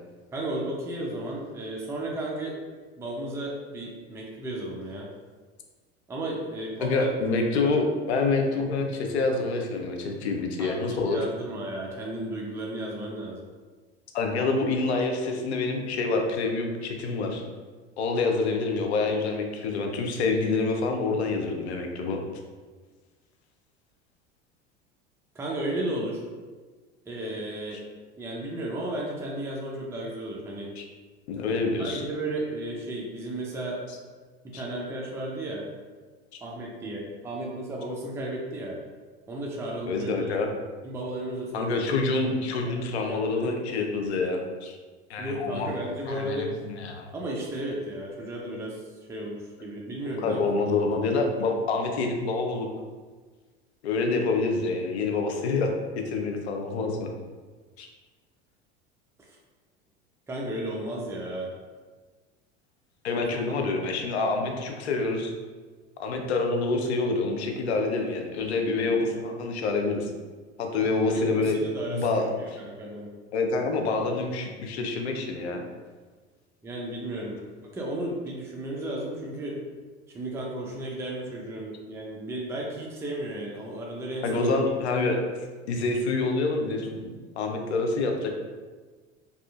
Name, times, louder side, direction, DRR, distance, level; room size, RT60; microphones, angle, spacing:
voice 1, 0.3-2.5 3.0-5.1 6.1-7.1 7.6-7.8 10.6-10.8 11.1-13.4 25.3-26.2 27.1-27.8 28.2-30.7 31.8-33.8 34.5-35.6 36.4-38.7 39.3-40.3 40.8-41.9 42.7-42.8 43.0-43.5 45.2-46.5 47.1-48.8 49.1-50.4 60.3-61.5 63.1-63.3 71.2-71.3 71.6-72.0 72.4-73.1 76.6-77.4 77.7-79.5 80.1-84.5, right 1 dB, 10° right, -3 dB, 0.4 m, -34 dB
voice 2, 6.8-11.2 14.1-17.4 18.0-22.2 27.7-27.8 30.8-30.9 31.3-32.0 34.5-34.6 39.9-40.5 41.5-44.8 45.1-45.7 46.1-47.1 50.2-52.7 53.8-57.1 57.8-57.9 63.0-65.3 66.0-70.1 70.6-71.6 71.9-72.6 73.3-75.6 84.2-85.2 85.7-87.1 87.4-88.3, left 3 dB, 85° left, 3 dB, 0.5 m, -27 dB
2.6 x 2.4 x 2.3 m, 1.4 s
hypercardioid pair, 80°, 32 cm